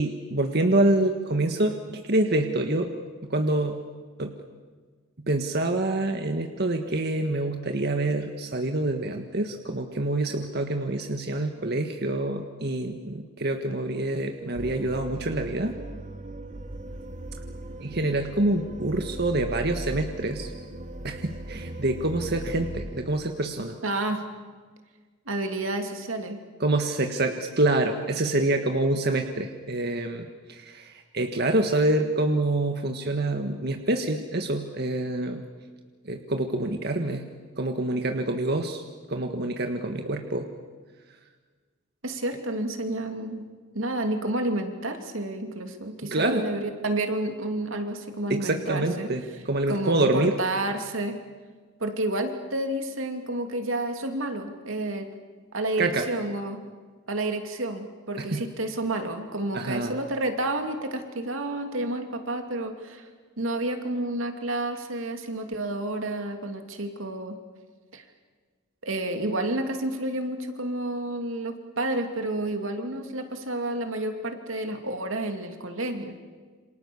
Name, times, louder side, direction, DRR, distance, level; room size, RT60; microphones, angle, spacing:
voice 1, 0.0-2.9 3.2-3.8 4.2-4.3 5.3-15.8 17.8-20.5 21.0-23.8 26.6-35.4 36.0-37.3 37.6-38.8 39.1-40.5 46.1-46.4 48.3-50.3 55.8-56.1 58.2-58.4 59.5-59.9, right 2 dB, 55° right, 5 dB, 1.6 m, -26 dB
sound 1, 14.5-23.0, right 1 dB, 40° right, 1.4 m, -38 dB
voice 2, 23.8-24.2 25.3-26.4 42.0-43.4 43.7-49.1 49.7-51.2 51.8-55.1 55.5-56.7 57.1-63.1 63.4-67.4 67.9-68.1 68.8-76.1, right 1 dB, 85° right, 5 dB, 2.8 m, -30 dB
28.5 x 26.0 x 7.1 m, 1.5 s
head